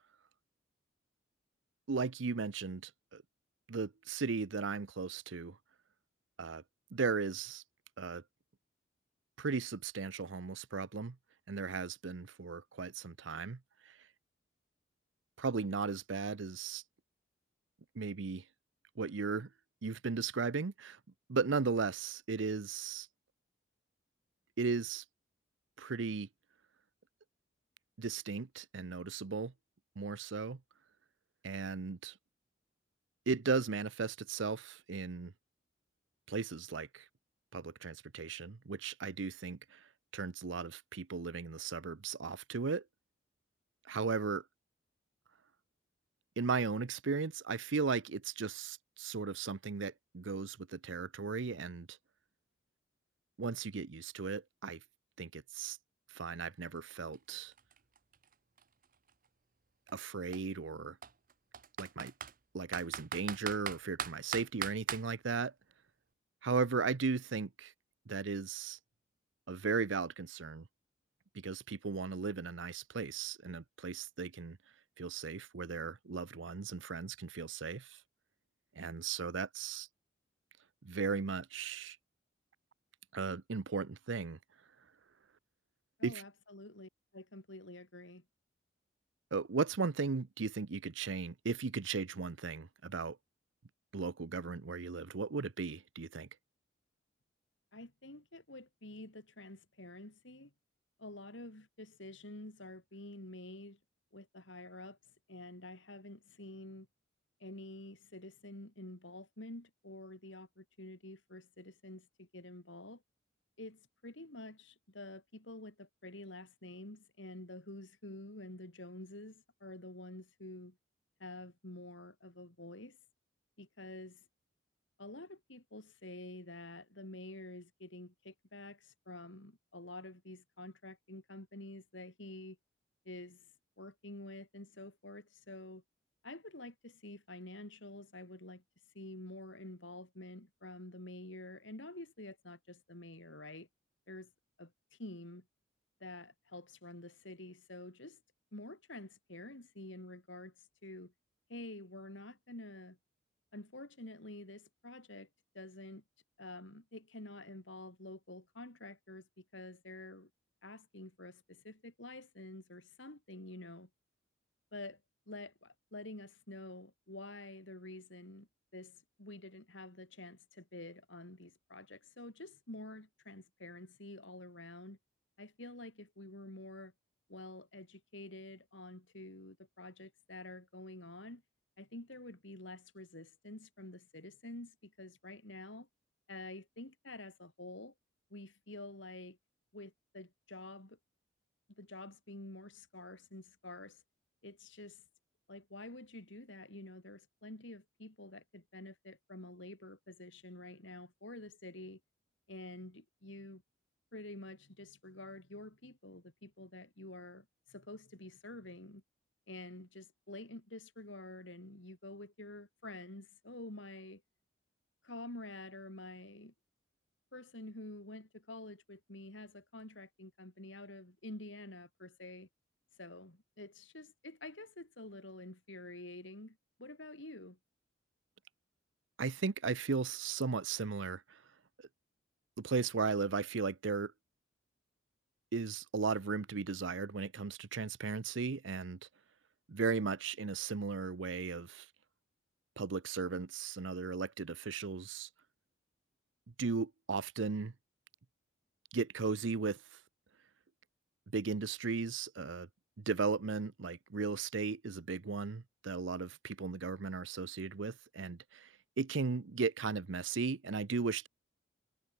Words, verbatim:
Like you mentioned, uh, the city that I'm close to, uh, there is a pretty substantial homeless problem, and there has been for quite some time. Probably not as bad as maybe what you're you've been describing, but nonetheless, it is it is pretty distinct and noticeable, more so, and it does manifest itself in places like public transportation, which I do think turns a lot of people living in the suburbs off to it. However, in my own experience, I feel like it's just sort of something that goes with the territory, and once you get used to it, I think it's fine. I've never felt afraid or like my like I was in danger or feared for my safety or anything like that. However, I do think that is a very valid concern because people want to live in a nice place, in a place they can feel safe, where their loved ones and friends can feel safe. And so that's very much an important thing. Oh, If absolutely. I completely agree. uh, What's one thing do you think you could change if you could change one thing about the local government where you lived? What would it be, do you think? I think it would be the transparency. A lot of decisions are being made with the higher ups, and I haven't seen any citizen involvement or the opportunity for citizens to get involved. It's pretty much the people with the pretty last names and the who's who and the Joneses are the ones who have more of a voice because a lot of people say that the mayor is getting kickbacks from a lot of these contracting companies that he is working with and so forth. So I would like to see financials. I would like to see more involvement from the mayor. And obviously, it's not just the mayor, right? There's a team that helps run the city. So just more transparency in regards to, hey, we're not going to unfortunately, this project doesn't, um, it cannot involve local contractors because they're asking for a specific license or something, you know, but let letting us know why the reason this we didn't have the chance to bid on these projects. So just more transparency all around. I feel like if we were more well educated onto the projects that are going on, I think there would be less resistance from the citizens because right now, I think that as a whole, we feel like with the job the jobs being more scarce and scarce, it's just like, why would you do that? You know, there's plenty of people that could benefit from a labor position right now for the city, and you pretty much disregard your people, the people that you are supposed to be serving, and just blatant disregard. And you go with your friends, oh, my comrade or my person who went to college with me has a contracting company out of Indiana per se. So it's just it I guess it's a little infuriating. What about you? I think I feel somewhat similar. The place where I live, I feel like there is a lot of room to be desired when it comes to transparency, and very much in a similar way of public servants and other elected officials do often get cozy with big industries. Uh, development, like real estate, is a big one that a lot of people in the government are associated with, and it can get kind of messy. And I do wish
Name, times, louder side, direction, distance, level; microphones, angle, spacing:
voice 1, 1.9-3.2 3.7-5.6 6.4-6.6 6.9-7.6 8.0-8.2 9.4-11.2 11.5-13.6 13.9-14.0 15.4-16.8 17.9-18.4 19.0-19.5 19.8-21.0 21.3-23.1 24.6-25.0 25.8-26.3 28.0-29.5 30.0-30.6 31.4-32.1 33.3-35.3 36.3-37.0 37.5-39.8 40.1-42.8 43.8-44.4 46.4-52.0 53.4-54.8 55.2-55.8 56.1-57.5 59.9-61.0 61.8-62.1 62.5-65.5 66.4-67.7 68.1-68.8 69.5-70.7 71.3-74.6 75.0-78.0 78.8-79.9 80.8-82.0 83.1-84.4 86.0-86.2 89.3-93.2 93.9-96.3 229.2-231.4 232.6-234.1 235.5-239.0 239.7-241.9 242.8-245.3 246.6-247.7 248.9-250.0 251.3-252.7 253.0-261.3, right 4 dB, 80° right, 0.7 m, -36 dB
Computer keyboard, 56.8-56.9 57.1-59.1 59.9-60.0 60.3-60.4 61.0-62.3 62.7-65.0, right 7 dB, 45° right, 1.1 m, -40 dB
voice 2, 86.0-88.2 97.7-100.5 101.0-103.8 104.1-105.0 105.3-106.9 107.4-113.0 113.6-120.8 121.2-123.0 123.6-124.2 125.0-132.6 133.0-133.5 133.8-135.8 136.2-138.6 138.9-143.7 144.1-144.3 144.6-144.7 145.0-145.5 146.0-148.2 148.5-150.5 150.8-151.1 151.5-153.0 153.5-155.3 155.5-156.0 156.4-160.3 160.6-163.9 164.7-165.0 165.3-175.0 175.4-176.9 177.3-181.4 181.8-185.9 186.3-187.9 188.3-189.4 189.7-191.0 191.7-194.0 194.4-195.0 195.5-202.0 202.5-203.6 204.1-209.0 209.5-214.2 215.0-216.5 217.3-222.5 223.0-227.6, left 2 dB, 80° left, 4.3 m, -49 dB
head